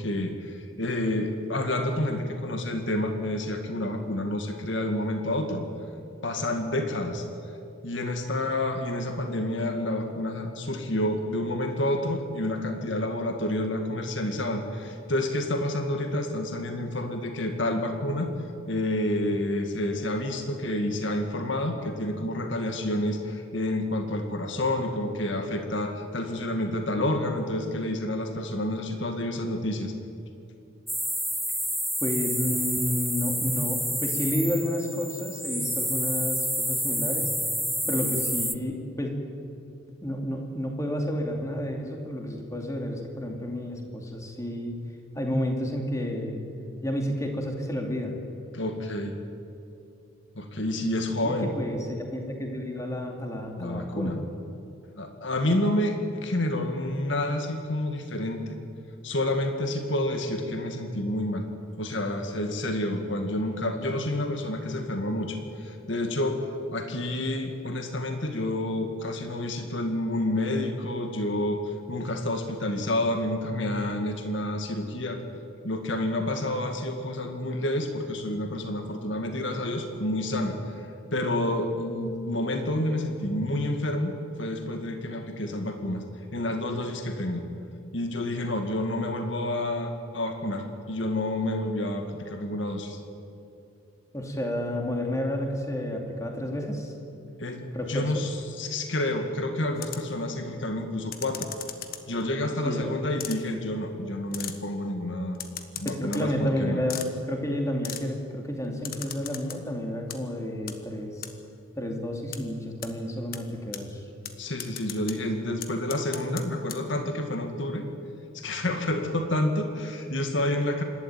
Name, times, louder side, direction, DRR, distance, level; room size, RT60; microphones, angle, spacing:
voice 1, 0.0-5.6 6.2-7.2 7.8-18.3 18.7-29.9 48.5-49.1 50.4-51.5 53.6-54.1 55.0-58.6 59.0-61.4 61.8-75.2 75.6-84.1 84.4-86.0 86.3-87.4 87.9-93.0 97.4-101.5 102.1-105.4 105.8-106.8 114.4-117.8 118.3-120.8, left 1 dB, 60° left, 5 dB, 2.0 m, -29 dB
sound 1, 30.9-38.5, equal, ahead, 0.5 m, -29 dB
voice 2, 32.0-37.3 37.9-39.1 40.0-44.8 45.1-46.4 46.8-48.2 51.2-54.2 94.1-96.9 97.7-98.1 102.6-103.0 105.8-111.3 111.7-114.1, left 1 dB, 15° left, 2 dB, 2.6 m, -31 dB
sound 2, 99.8-100.1 101.1-102.2 103.2-103.4 104.3-104.6 105.4-106.3 106.9-107.1 107.8-108.0 108.8-109.6 109.9-110.2 110.7-110.8 111.2-111.3 112.3-112.4 112.8-112.9 113.3-113.4 113.7-113.8 114.3-114.4 114.6-115.2 115.6-116.4 116.7-116.8, left 10 dB, 45° left, 1.4 m, -37 dB
26.5 x 12.5 x 9.1 m, 2.6 s
head